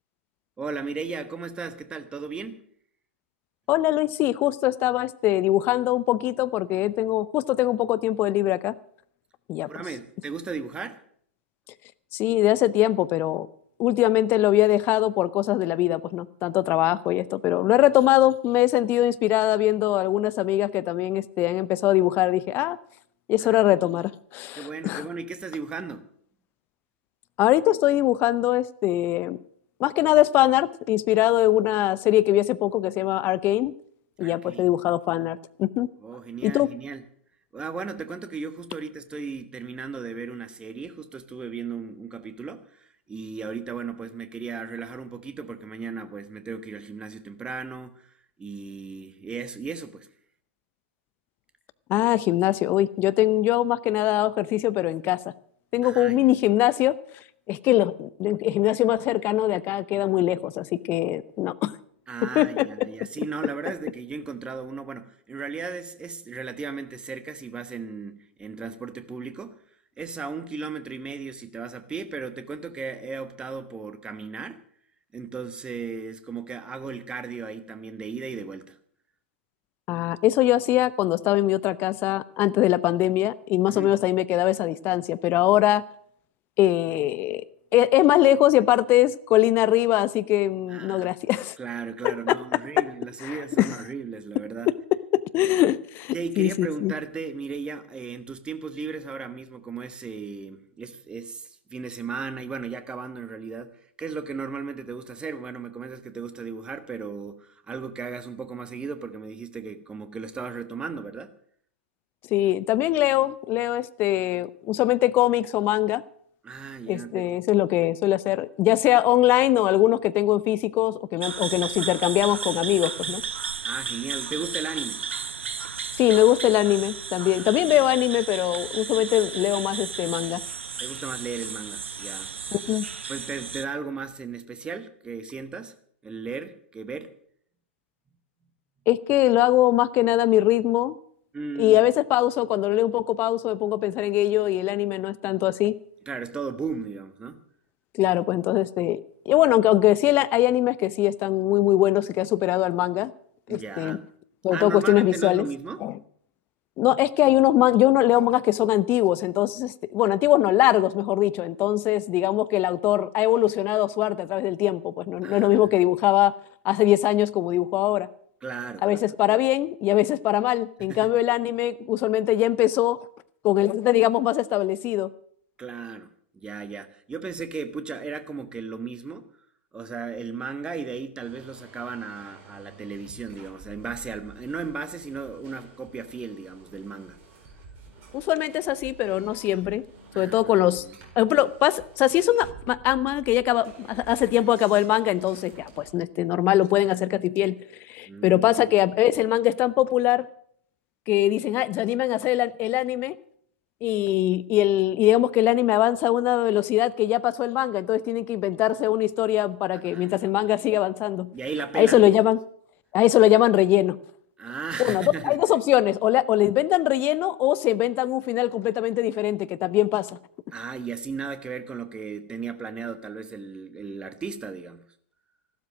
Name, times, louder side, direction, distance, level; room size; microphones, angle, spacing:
voice 1, 0.6-2.6 9.7-11.0 23.4-24.0 24.5-26.1 34.2-34.7 36.0-37.1 37.5-48.1 48.4-50.1 55.8-56.3 62.1-69.6 70.0-74.6 75.1-78.8 83.6-84.0 90.7-91.1 91.6-94.7 96.1-111.3 116.4-117.2 123.6-125.0 127.4-127.8 130.8-132.3 133.1-135.8 136.0-137.1 141.3-141.9 146.1-147.4 153.5-154.1 154.5-155.8 165.2-165.7 168.4-169.4 170.8-171.1 175.6-179.3 179.7-187.2 190.1-191.0 198.1-198.7 209.7-210.7 211.3-212.3 214.4-215.6 220.5-224.8, right 5 dB, 15° right, 1.4 m, -36 dB
voice 2, 3.7-8.7 9.5-9.7 12.1-13.5 13.8-22.8 23.3-25.1 27.4-29.4 29.8-33.7 34.2-35.9 36.4-36.7 51.9-55.2 55.7-57.0 57.5-61.7 62.2-62.9 79.9-85.8 86.6-87.4 87.7-91.5 92.0-92.6 93.2-93.7 94.7-94.8 95.3-96.9 112.3-116.0 116.9-123.2 126.0-130.4 132.5-132.8 138.9-141.0 141.6-145.7 148.0-149.0 149.3-153.1 153.5-154.0 154.4-155.5 155.8-155.9 156.8-166.3 166.6-168.1 168.8-173.0 173.4-175.1 188.1-189.8 190.2-190.8 191.2-197.6 197.9-200.3 201.1-203.2 203.8-211.3 211.7-212.4 212.9-214.0 214.8-220.2, left 15 dB, 30° left, 0.7 m, -22 dB
sound 1, 121.2-133.7, right 6 dB, 75° right, 0.9 m, -34 dB
sound 2, 181.2-195.9, right 3 dB, 35° right, 4.6 m, -49 dB
14.5 x 12.5 x 6.4 m
figure-of-eight pair, 105°, 7 cm